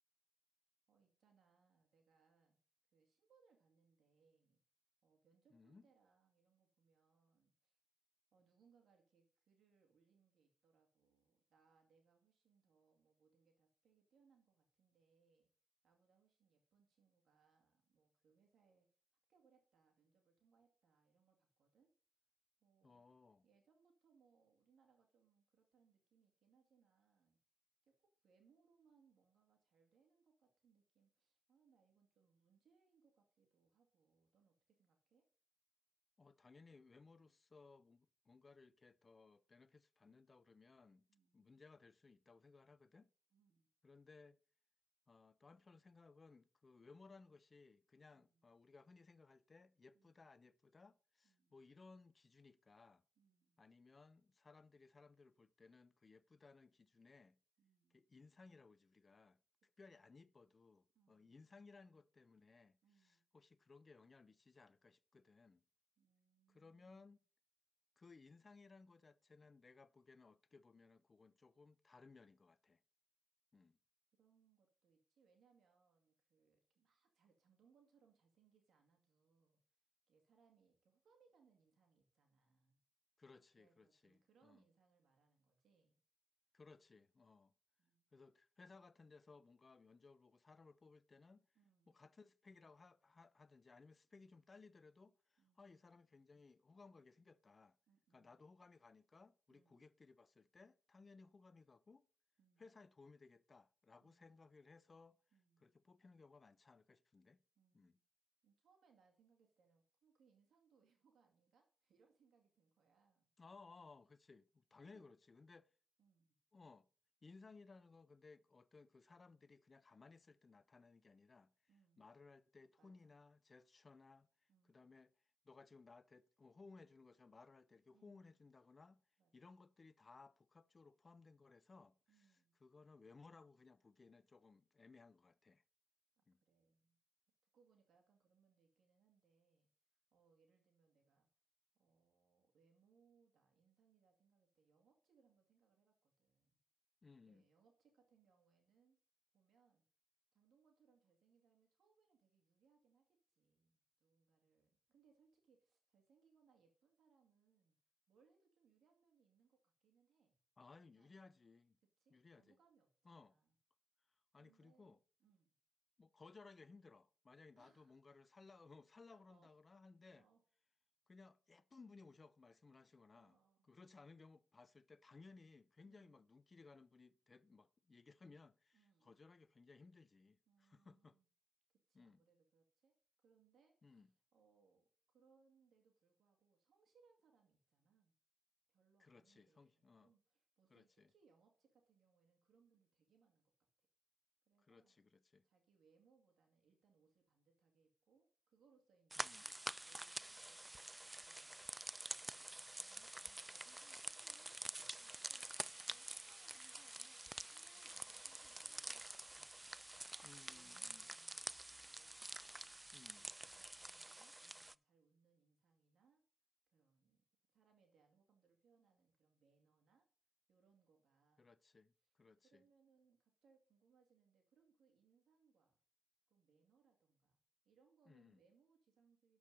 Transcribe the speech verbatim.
어, 있잖아. 내가 그 신문을 봤는데, 어, 면접 음? 상대랑 이런 거 보면, 어, 누군가가 이렇게 글을 올리는 게 있더라고. 나, 내가 훨씬 더 뭐 모든 게 다 스펙이 뛰어난 것 같은데, 나보다 훨씬 예쁜 친구가 뭐 그 회사에 합격을 했다, 면접을 통과했다, 이런 걸 봤거든? 뭐, 어, 예전부터 뭐 우리나라가 좀 그렇다는 느낌이 있긴 하지만, 이게 꼭 외모로만 뭔가가 잘 되는 것 같은 느낌. 아, 나 이건 좀 문제인 것 같기도 하고. 넌 어떻게 생각해? 어, 당연히 외모로서 뭔- 뭔가를 이렇게 더 베네핏을 받는다 그러면 음, 문제가 될 수 있다고 생각을 하거든? 음, 그런데 어, 또 한편으로 생각은 그 외모라는 것이 그냥 음, 어, 우리가 흔히 생각할 때 음, 예쁘다, 안 예쁘다, 뭐 음, 이런 기준일까? 음, 아니면 사람들이 사람들을 볼 때는 그 예쁘다는 기준에 음, 이렇게 인상이라고 그러지, 우리가. 특별히 안 그치. 예뻐도 어, 음, 인상이라는 것 때문에 음, 혹시 그런 게 영향을 미치지 않을까 싶거든. 음, 그러면 그 인상이라는 것 자체는 내가 보기에는 어떻게 보면은 그건 조금 다른 면인 것 같아. 음. 그런 것도 있지. 왜냐면 그 이렇게 막 잘, 장동건처럼 잘생기지 않아도 이렇게 사람이 이렇게 호감이 가는 인상이 있잖아. 그렇지, 그래서 지금 그렇지. 그런 어. 인상을 말하는 거지. 그렇지. 어. 음, 그래서 회사 같은 데서 뭔가 면접을 보고 사람을 뽑을 때는 뭐 음, 같은 스펙이라고 하, 하, 든지 아니면 스펙이 좀 딸리더라도 아, 이 음, 사람이 굉장히 호감 가게 생겼다. 음, 그러니까 나도 음, 호감이 가니까 우리 음, 고객들이 봤을 때 당연히 호감이 가고 음, 회사에 도움이 되겠다라고 음, 생각을 해서 음, 그렇게 뽑히는 경우가 많지 않을까 싶은데. 음. 음. 음, 처음에 난 생각했을 때는 그럼 그 인상도 외모가 아닌가? 이런 생각이 든 거야. 어, 어, 그렇지. 당연히 근, 그렇지. 근데 음, 어, 인상이라는 건 근데 어떤 그 사람들이 그냥 가만히 있을 때 나타나는 게 아니라 음, 말을 할 때 맞아. 톤이나 제스처나 음, 그다음에 너가 지금 나한테 어, 호응해 주는 것처럼 말을 할 때 이렇게 호응을 해 음, 준다거나 이런 맞아. 것들이 다 복합적으로 포함된 거라서 음. 그거는 외모라고 그냥 보기에는 조금 애매한 것 같아. 아, 음. 그래요. 듣고 보니까 약간 그런 면도 있기는 한데, 어, 예를 들면 내가, 어, 외모다, 인상이다 생각했을 때 영업직을 한번 생각을 해봤거든. 이게 음, 영업직 같은 경우에는 보면 장동건처럼 잘생긴 사람이 처음에는 되게 유리하긴 하겠지. 누군가를. 근데 솔직히 잘생기거나 예쁜 사람은 뭘 해도 좀 유리한 면이 있는 것 같기는 해. 아, 왜냐면, 유리하지. 그치? 유리하지. 거부감이 어. 없잖아. 아니, 근데, 그리고 음, 뭐 거절하기가 힘들어. 만약에 나도 뭔가를 살라, 어, 살라 어, 그런다거나 한데 어, 그냥 예쁜 분이 오셔갖고 말씀을 하시거나 어, 그렇지 않은 경우 봤을 때 당연히 굉장히 막 음, 눈길이 가는 분이 대- 막 얘기를 하면 음, 거절하기 굉장히 힘들지. 음, 그치, 음, 아무래도 그렇지. 그런데, 음, 어, 그런데도 불구하고 성실한 사람이 있잖아. 별로 그렇지. 성, 아닌데, 어, 음, 보통 그렇지. 특히 영업직 같은 경우에는 그런 분들 되게 많은 것 같아. 그렇지, 그래서 그렇지. 자기 외모보다는 일단 옷을 반듯하게 입고, 그거로써 이제 음, 고객을 이렇게 만족시킬 수 있다는 생각을 하고, 어, 적당한 인상이 필요하다고 생각을 해. 음, 음, 외모라든지 음. 어, 그런 거를 인상, 잘 웃는 인상이나 그런 사람에 대한 호감도를 표현하는 그런 매너나 이런 거가 그렇지, 그렇지. 그러면은 갑자기 궁금해지는데 그럼 그 인상과 그 매너라던가 이런 거는 음. 외모 지상주의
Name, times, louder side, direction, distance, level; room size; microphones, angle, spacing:
voice 1, 0.9-2.6 2.9-4.6 5.0-7.8 8.3-15.5 15.8-18.9 19.3-21.9 22.6-23.0 23.4-27.4 27.8-35.3 41.1-41.5 43.3-43.7 48.1-48.5 49.9-50.2 51.2-51.6 53.2-53.6 57.6-58.0 60.9-61.4 62.8-63.2 66.0-67.2 74.2-79.6 80.1-82.8 83.6-86.0 87.8-88.1 91.5-91.9 95.4-95.8 97.9-98.4 99.5-99.9 102.4-102.7 104.0-104.4 105.3-105.7 107.5-108.0 108.4-113.3 114.8-115.0 116.0-116.3 121.7-122.1 122.8-123.2 124.5-125.0 127.9-128.4 129.2-129.6 132.1-132.5 136.2-137.0 137.5-139.7 140.1-141.3 141.7-146.6 147.2-149.0 149.3-149.9 150.3-157.8 158.1-160.4 160.7-161.2 162.0-163.6 164.4-165.5 167.6-168.0 169.1-169.6 170.2-170.4 173.1-173.7 175.8-176.3 178.7-179.1 180.5-181.3 181.9-183.0 183.2-184.0 184.3-188.2 188.7-193.5 193.8-193.9 194.5-195.0 195.4-199.6 199.8-207.2 207.5-210.0 210.5-216.2 216.7-217.2 217.5-220.1 220.5-221.5 222.0-222.1 222.4-225.8 226.3-227.4 227.6-229.4, right 6 dB, 75° right, 2.2 m, -76 dB
voice 2, 5.5-5.8 22.8-23.5 36.2-41.1 41.3-43.1 43.8-44.4 45.1-53.0 53.6-57.4 57.9-59.4 59.8-65.6 66.5-67.2 68.0-72.8 73.5-73.8 83.2-84.7 86.5-87.5 88.1-91.5 91.9-97.8 98.1-102.1 102.6-105.2 105.6-107.4 107.7-108.0 113.4-115.7 116.5-116.9 117.2-121.5 122.0-125.1 125.4-129.0 129.3-132.0 132.6-135.6 136.3-136.4 147.0-147.4 160.6-161.8 162.1-162.6 163.0-163.3 164.3-165.0 166.0-170.3 171.1-173.4 173.6-181.2 181.9-182.2 183.8-184.1 189.0-190.1 190.7-191.1 194.6-195.5 199.2-199.5 210.2-211.1 212.9-213.3 221.4-222.6 228.1-228.4, left 4 dB, 45° left, 0.5 m, -63 dB
sound 1, 199.1-214.7, right 1 dB, 20° right, 0.3 m, -48 dB
12.0 x 4.7 x 5.2 m
supercardioid pair, 45°, 0 cm